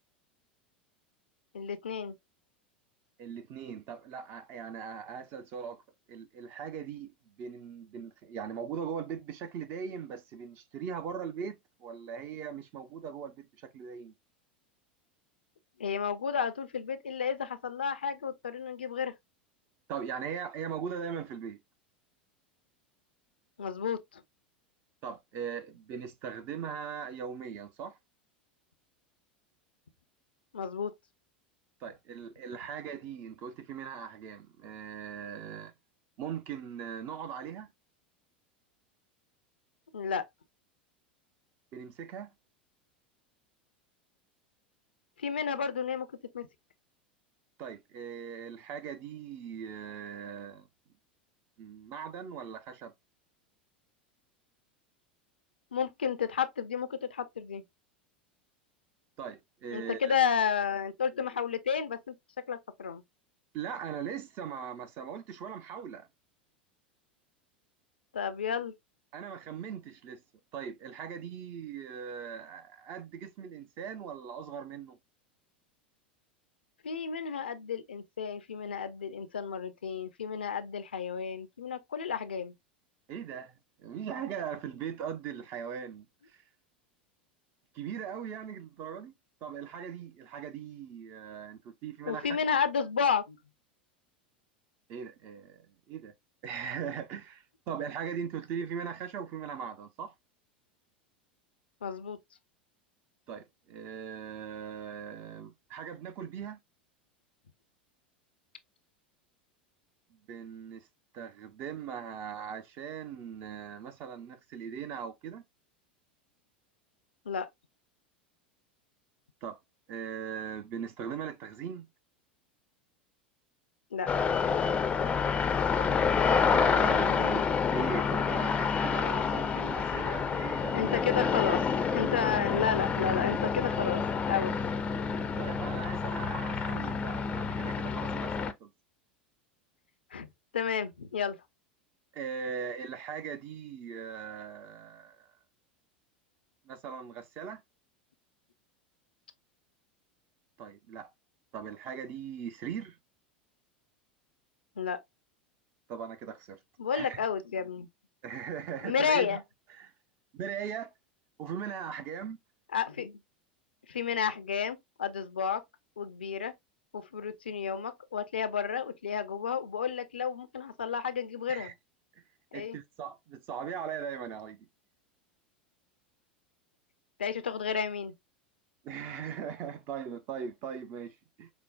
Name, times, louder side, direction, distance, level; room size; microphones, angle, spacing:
voice 1, 1.5-2.1 15.8-19.1 23.6-24.2 30.5-30.9 39.9-40.2 45.2-46.1 46.3-46.5 55.7-57.6 59.7-62.1 62.5-63.0 68.1-68.7 76.8-82.5 92.1-93.4 101.8-102.2 117.3-117.5 123.9-124.1 130.7-134.0 134.3-134.5 140.1-141.4 154.8-155.0 156.8-157.9 158.8-159.4 162.7-163.2 163.9-165.6 166.0-166.5 166.9-171.7 172.5-172.8 177.2-178.1, left 7 dB, 80° left, 0.4 m, -32 dB
voice 2, 3.2-5.8 6.1-14.1 19.9-21.6 25.0-28.0 31.8-35.7 36.2-37.7 41.7-42.3 47.6-50.7 51.6-52.9 59.2-60.1 63.5-66.1 69.1-70.2 70.5-75.0 83.1-86.4 87.7-89.1 89.4-92.4 94.9-96.1 96.4-100.1 103.3-106.6 110.1-110.9 111.1-115.4 119.4-119.6 119.9-121.9 125.7-125.9 126.3-131.0 135.4-138.7 142.1-145.3 146.7-147.6 150.6-151.1 151.5-153.0 155.9-156.6 156.9-157.2 158.2-159.4 159.8-159.9 160.3-160.9 161.4-162.4 171.5-171.7 172.2-172.3 172.5-174.7 178.8-181.5, right 7 dB, 40° right, 0.6 m, -40 dB
sound 1, 124.1-138.5, left 6 dB, 20° left, 0.4 m, -28 dB
4.9 x 2.0 x 2.3 m
figure-of-eight pair, 85°, 6 cm